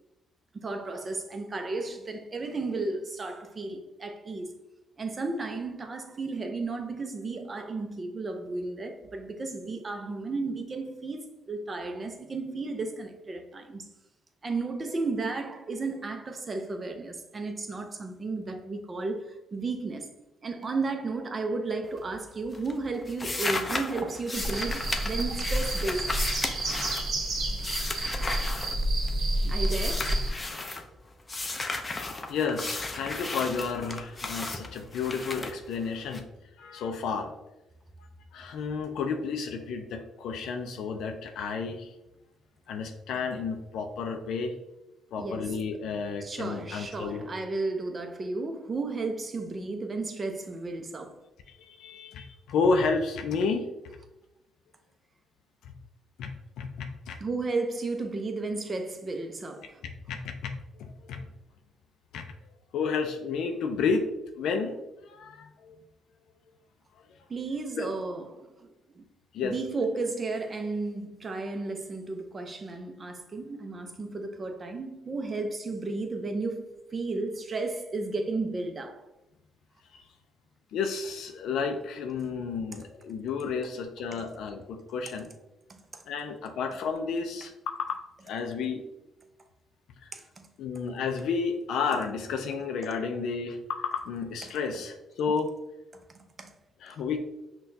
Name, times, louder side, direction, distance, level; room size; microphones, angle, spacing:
voice 1, 0.5-4.5 5.0-13.8 14.4-20.1 20.4-26.3 29.4-30.2 45.2-45.6 46.2-51.1 57.2-59.8 67.3-69.0 69.4-79.0 84.1-84.2 85.7-86.0 90.1-90.5 95.9-96.5, right 3 dB, 35° right, 0.6 m, -33 dB
sound 1, 21.8-22.3 22.5-29.3 29.6-30.8 31.3-36.2, left 3 dB, 25° left, 0.5 m, -35 dB
sound 2, 24.3-30.3, right 1 dB, 60° right, 1.1 m, -29 dB
voice 2, 32.3-36.3 36.6-37.3 38.3-41.9 42.7-44.5 45.1-47.3 51.5-53.7 55.6-55.7 56.2-56.3 56.6-57.2 59.8-61.2 62.1-62.2 62.7-64.1 64.4-64.8 65.1-65.8 67.8-67.9 69.3-69.5 79.9-80.0 80.7-85.3 86.1-87.9 88.2-88.8 90.0-90.1 90.6-95.5 96.8-97.2, left 5 dB, 80° left, 0.4 m, -31 dB
5.7 x 2.3 x 2.6 m
cardioid pair, 90°, 0 cm